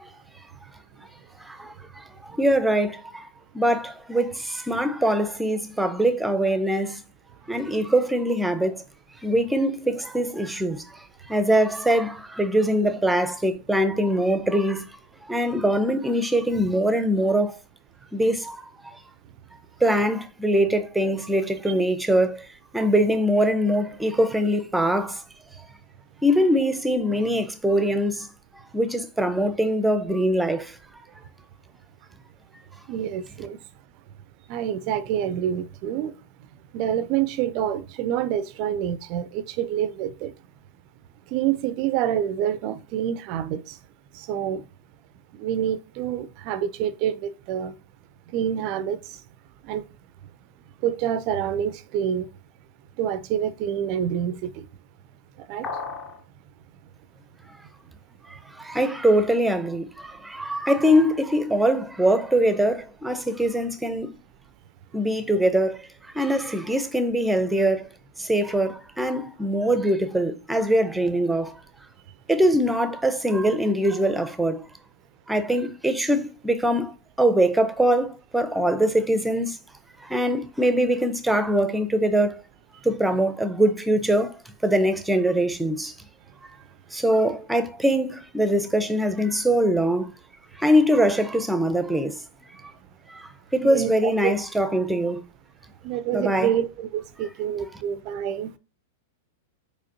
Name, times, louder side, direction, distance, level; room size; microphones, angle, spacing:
voice 1, 1.4-3.3 3.5-7.0 7.5-8.8 9.2-14.9 15.2-17.6 18.1-18.7 19.8-22.5 22.7-25.2 26.2-28.3 28.5-30.8 57.5-57.6 58.3-64.1 64.9-67.9 68.2-71.6 72.3-74.6 75.3-79.6 80.0-82.4 82.8-84.3 84.6-86.0 86.9-90.1 90.5-92.2 92.5-92.7 93.1-95.2 96.1-96.5, right 1 dB, 5° right, 0.6 m, -23 dB
voice 2, 32.9-33.6 34.5-36.1 36.7-40.3 41.3-43.6 44.1-44.6 45.4-47.7 48.3-49.0 49.7-49.8 50.8-52.3 53.0-54.7 55.5-55.7 93.6-94.3 95.8-98.5, right 10 dB, 45° right, 0.4 m, -27 dB
sound 1, 55.6-56.2, left 4 dB, 25° left, 2.3 m, -33 dB
4.9 x 4.0 x 2.7 m
figure-of-eight pair, 100°, 0 cm